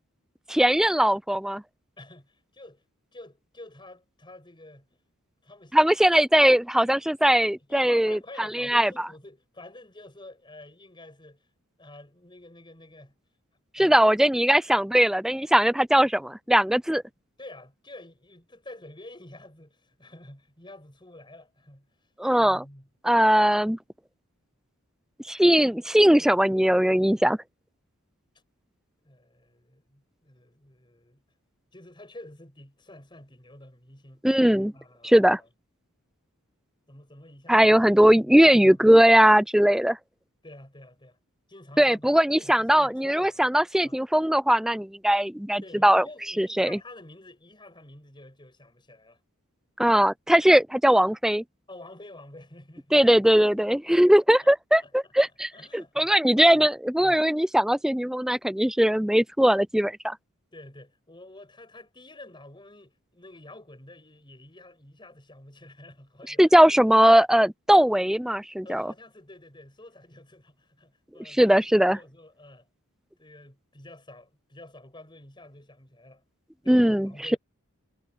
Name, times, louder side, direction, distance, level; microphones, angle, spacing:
voice 1, 0.5-1.6 5.7-8.9 13.8-17.0 22.2-22.6 23.0-23.8 25.3-27.4 34.2-34.7 35.0-35.4 37.5-40.0 41.8-46.0 46.4-46.8 49.8-51.4 52.9-60.2 66.3-68.9 71.3-72.0 76.7-77.4, equal, ahead, 0.4 m, -20 dB
voice 2, 2.0-2.8 3.1-5.0 5.4-5.8 7.6-11.4 11.8-13.1 13.8-14.3 17.4-21.9 22.4-22.9 29.0-31.2 31.7-34.2 34.7-35.5 36.9-39.0 40.4-41.2 41.5-43.5 43.8-44.0 45.6-49.2 51.7-53.0 54.4-54.5 54.8-55.1 55.5-56.7 57.0-57.2 60.5-66.4 68.6-72.7 73.2-76.2 76.6-77.4, left 1 dB, 20° left, 6.4 m, -48 dB
head